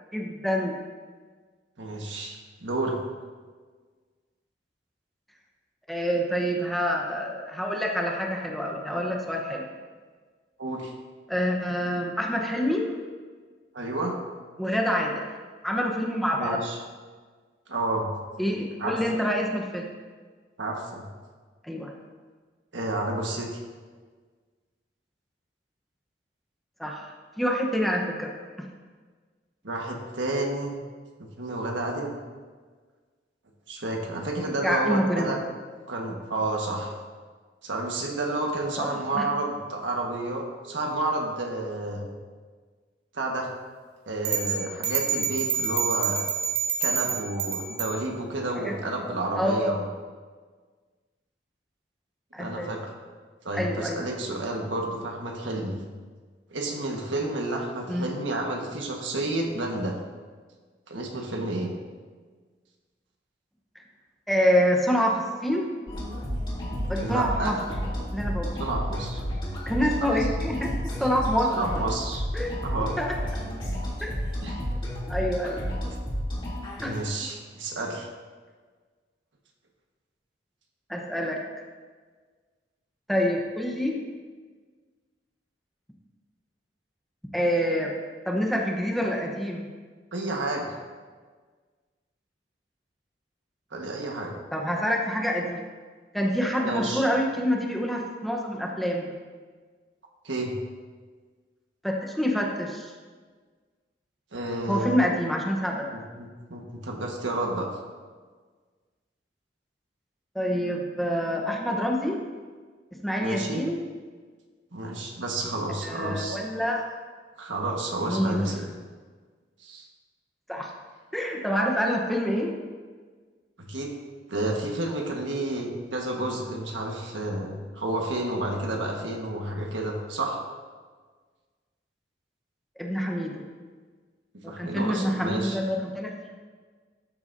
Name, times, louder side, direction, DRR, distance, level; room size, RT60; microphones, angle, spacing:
voice 1, 0.1-0.8 5.9-9.7 11.3-12.9 14.6-15.3 15.6-16.6 18.4-19.8 21.6-21.9 26.8-27.1 27.4-28.3 28.6-28.7 34.6-35.4 38.8-39.3 48.6-48.7 49.3-49.7 52.3-52.7 53.5-54.0 57.9-58.1 64.3-65.7 66.9-67.6 68.1-68.6 69.7-70.7 71.0-71.8 72.3-72.5 73.0-73.2 74.0-74.1 75.1-75.6 76.8-77.0 80.9-81.4 83.1-84.0 87.3-88.0 88.2-89.7 94.5-95.6 96.1-99.1 101.8-102.9 104.7-105.9 110.3-112.2 113.0-113.8 115.8-116.9 118.1-118.6 120.5-120.7 121.1-122.5 132.8-133.4 134.4-136.3, equal, ahead, -1 dB, 0.9 m, -27 dB
voice 2, 1.8-3.0 10.6-10.9 13.7-14.2 16.3-16.8 17.7-18.1 18.8-19.0 20.6-21.0 22.7-23.6 29.6-30.7 31.2-32.2 33.7-35.4 35.9-37.0 37.6-42.1 43.1-43.5 44.1-46.2 46.8-49.9 52.4-53.0 53.4-55.8 56.5-60.0 60.9-61.7 67.0-67.6 68.6-69.2 70.0-70.1 71.5-72.2 72.6-72.9 74.4-74.6 76.8-78.1 90.1-90.7 93.7-94.3 96.6-97.0 100.2-100.5 104.3-105.0 105.9-107.8 113.2-113.6 114.7-116.4 117.4-118.6 119.6-119.8 121.8-121.9 123.6-123.9 124.3-130.4 134.4-135.6, right 2 dB, 90° right, 1 dB, 1.5 m, -30 dB
sound 1, 44.2-47.9, right 7 dB, 60° right, 1.6 m, -27 dB
sound 2, 65.9-77.0, equal, 30° left, 2.8 m, -31 dB
13.5 x 8.0 x 2.7 m, 1.5 s
head